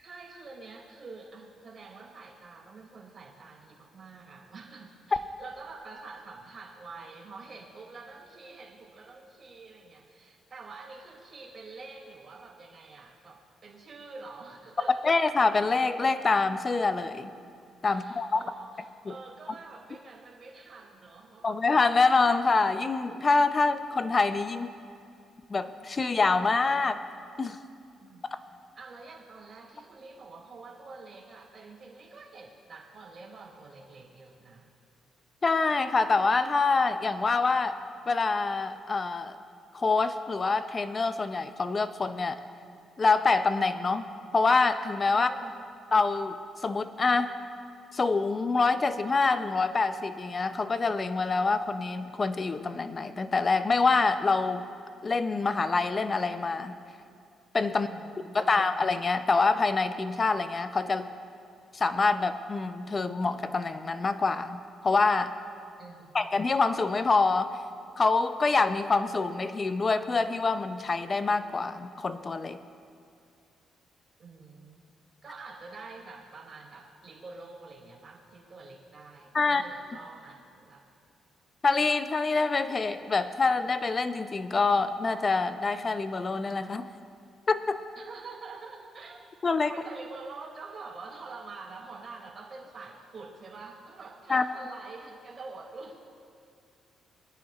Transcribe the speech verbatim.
ใช่คืออันเนี้ยคือแสดงว่าสายตาต้องเป็นคนสายตาดีมากๆอ่ะแล้วก็แบบประสาทสัมผัสไวพอเห็นปุ๊บแล้วต้องคีย์เห็นปุ๊บแล้วต้องคีย์อะไรเงี้ยแต่ว่าอันนี้คือคีย์เป็นเลขหรือว่าแบบยังไงอ่ะแบบเป็นชื่อหรอเลขค่ะเป็นเลขเลขตามเสื้อเลยตามเสื้อเออก็ว่าแบบไม่งั้นมันไม่ทันเนาะผมไม่ทันแน่นอนค่ะ ยิ่งถ้าถ้าคนไทยนี่ยิ่งแบบชื่อยาวมากอ่ะแล้วอย่างตอนแรกที่คุณลี่บอกว่าเพราะว่าตัวเล็กอ่ะแต่จริงๆลี่ก็เห็นนักวอลเลย์บอลตัวเล็กๆเยอะนะใช่ค่ะแต่ว่าถ้าอย่างว่าว่าเวลาเอ่อโค้ชหรือว่าเทรนเนอร์ส่วนใหญ่เขาเลือกคนเนี่ย แล้วแต่ตำแหน่งเนาะเพราะว่าถึงแม้ว่าเราสมมติอ่ะสูงร้อยเจ็ดสิบห้าถึงร้อยแปดสิบอย่างเงี้ยเขาก็จะเล็งไว้แล้วว่าคนนี้ควรจะอยู่ตำแหน่งไหนตั้งแต่แรกไม่ว่าเราเล่นมหาลัยเล่นอะไรมา เป็นตำแหน่งอื่นก็ตามอะไรเงี้ย แต่ว่าภายในทีมชาติอะไรเงี้ยเขาจะสามารถแบบ อืม เธอเหมาะกับตำแหน่งนั้นมากกว่า เพราะว่าอืมแข่งกันที่ความสูงไม่พอเขาก็อยากมีความสูงในทีมด้วยเพื่อที่ว่ามันใช้ได้มากกว่าคนตัวเล็ก อืมก็อาจจะได้แบบประมาณแบบลิโบโรอะไรเงี้ยป่ะที่ตัวเล็กได้อ่าที่เหลือก็อาจจะแบบถ้ารีถ้ารีได้ไปเพลย์แบบถ้าได้ไปเล่นจริง ๆ ก็น่าจะได้แค่ลิเบโร่นี่แหละค่ะตัวเล็กแต่ลิโบโรก็แบบว่าทรมานนะเพราะนางอะต้องเป็นสายขุดใช่ป่ะต้องแบบทั้งสไลด์ทั้งกระโดดด้วย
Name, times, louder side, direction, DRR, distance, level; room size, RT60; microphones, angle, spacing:
voice 1, 0.0-15.0 17.9-21.6 28.0-28.4 28.7-34.7 45.1-45.5 57.7-58.8 65.8-66.4 74.2-74.8 75.2-80.8 88.0-89.2 89.7-96.0, right 3 dB, 40° right, -3 dB, 2.9 m, -46 dB
voice 2, 15.0-17.3 17.8-18.4 19.0-19.2 21.4-24.7 25.5-27.0 27.4-27.6 28.3-28.4 35.4-37.8 38.1-39.4 39.7-42.4 43.0-44.1 44.3-45.3 45.9-47.4 47.9-54.7 55.0-56.7 57.5-57.9 58.3-61.1 61.7-65.3 66.1-67.5 68.0-72.6 79.3-79.6 81.6-86.9 87.5-87.8 89.4-89.7 94.3-94.5, left 4 dB, 35° left, 10 dB, 0.6 m, -26 dB
22.5 x 10.5 x 2.5 m, 2.4 s
cardioid pair, 90°, 0 cm